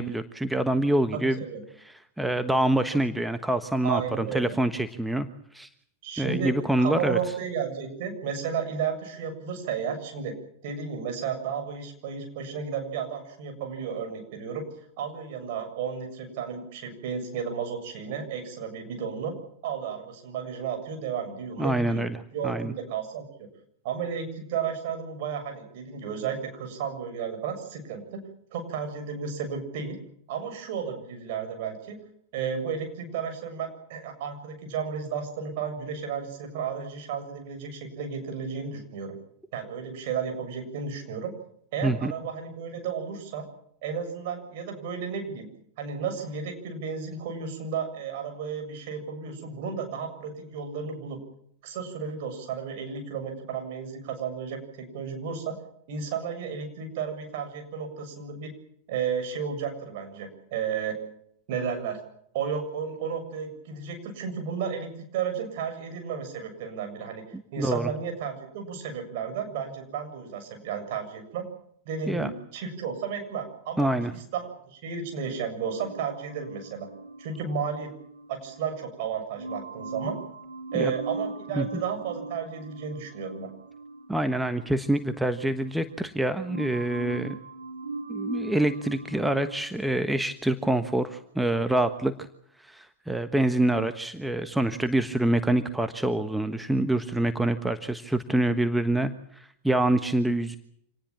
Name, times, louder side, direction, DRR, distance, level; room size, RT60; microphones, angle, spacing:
voice 1, 0.0-1.4 1.8-5.3 5.5-5.7 6.2-7.2 21.6-22.7 41.8-42.1 67.3-67.9 72.1-72.3 73.8-74.1 80.7-80.9 81.5-81.8 84.1-87.4 88.1-92.1 92.6-100.6, right 1 dB, 5° right, 9 dB, 1.3 m, -26 dB
voice 2, 1.1-1.6 3.8-4.6 6.0-6.5 6.8-10.4 10.6-14.6 15.0-19.3 19.6-22.1 22.3-23.5 23.8-28.2 28.5-30.0 30.3-32.0 32.3-39.1 39.5-41.3 41.7-43.4 43.8-45.5 45.8-51.2 51.6-55.5 55.9-58.5 58.9-61.0 61.5-62.0 62.3-67.2 67.5-71.5 71.9-73.9 74.3-76.9 77.2-77.9 78.3-80.2 80.7-83.5, right 6 dB, 50° right, 6 dB, 7.2 m, -33 dB
sound 1, 75.6-78.9 79.4-86.2 86.5-89.7, right 3 dB, 70° right, 3.3 m, -39 dB
26.5 x 19.0 x 7.4 m, 0.68 s
figure-of-eight pair, 90°, 0 cm